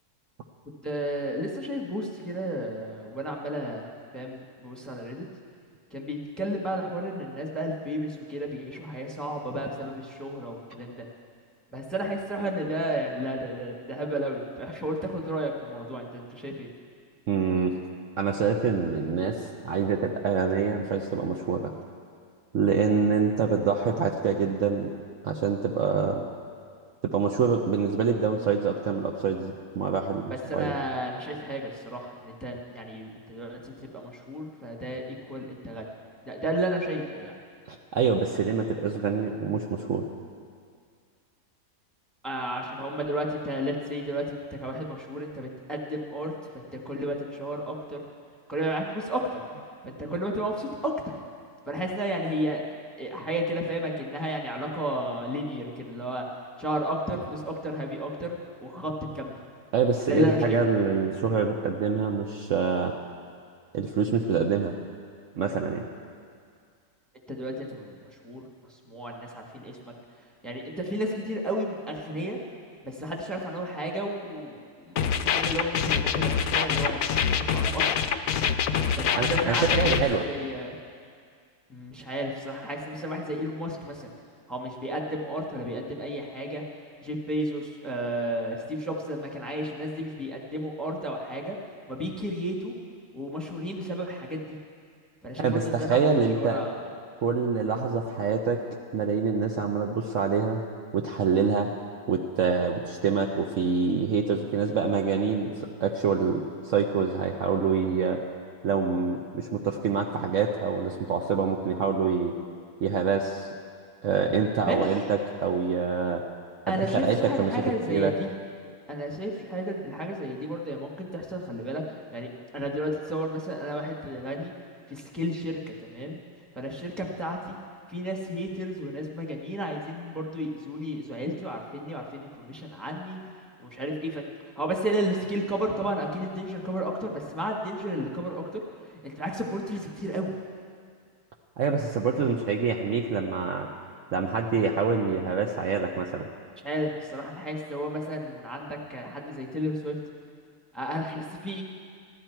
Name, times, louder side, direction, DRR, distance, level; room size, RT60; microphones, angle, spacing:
voice 1, 0.8-5.3 5.9-11.0 11.7-16.7 30.5-35.9 36.2-37.3 42.2-48.0 48.5-49.4 49.8-51.1 51.7-52.6 53.0-56.2 56.6-59.4 60.1-60.6 67.3-68.0 68.2-68.4 68.9-69.9 70.4-72.4 72.8-77.9 78.9-80.0 80.3-80.8 81.7-84.1 84.5-86.6 87.0-91.6 91.9-92.7 93.1-94.6 95.2-96.9 114.6-115.0 116.7-118.3 118.9-122.3 122.5-124.5 124.9-126.2 126.5-127.6 127.9-133.2 133.6-134.3 134.6-138.4 138.8-140.3 142.1-142.4 146.6-150.0 150.7-151.6, equal, ahead, 0 dB, 1.1 m, -32 dB
voice 2, 17.3-17.8 18.2-21.7 22.5-24.9 25.2-26.2 27.0-30.8 37.7-40.1 49.8-50.1 59.7-62.9 63.7-64.7 65.4-65.9 79.2-80.2 95.4-96.6 97.2-98.6 98.9-100.6 100.9-101.7 102.1-108.2 108.6-112.3 112.8-113.5 114.0-116.2 116.7-117.5 117.9-118.1 141.6-143.7 144.1-146.3, right 5 dB, 60° right, 2 dB, 1.0 m, -26 dB
sound 1, 75.0-80.0, left 7 dB, 70° left, 0.9 m, -25 dB
15.0 x 12.5 x 4.5 m, 2.2 s
omnidirectional pair, 1.6 m